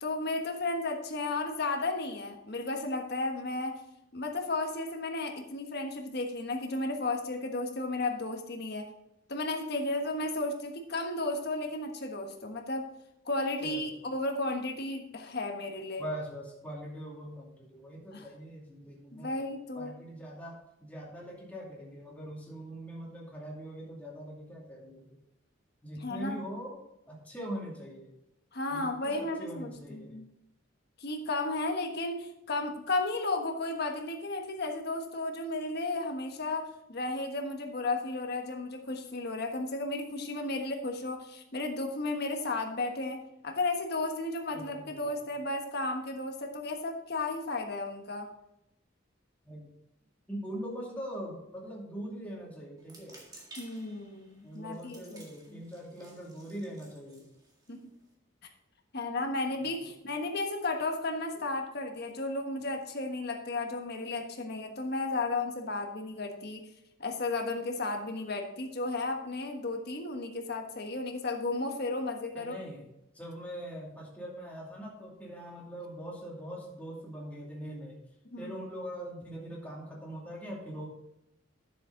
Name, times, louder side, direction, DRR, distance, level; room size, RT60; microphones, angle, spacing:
voice 1, 0.0-3.8 4.1-8.9 9.3-12.8 13.2-16.0 18.1-18.3 19.1-20.0 26.0-26.4 28.5-30.3 31.0-48.3 53.6-55.2 55.5-55.6 57.7-57.8 58.9-66.7 67.0-72.5 78.3-78.5, left 2 dB, 55° left, 3 dB, 1.4 m, -34 dB
voice 2, 13.6-14.0 16.0-19.5 19.7-25.1 25.8-26.8 27.1-28.1 28.7-30.2 44.5-45.3 49.4-49.7 50.3-53.2 54.4-57.3 59.6-60.0 61.3-61.5 72.3-78.0 78.4-80.9, equal, 10° left, -3 dB, 2.4 m, -42 dB
sound 1, 52.8-58.1, right 2 dB, 20° right, 1.9 m, -55 dB
10.5 x 7.1 x 3.9 m, 0.87 s
head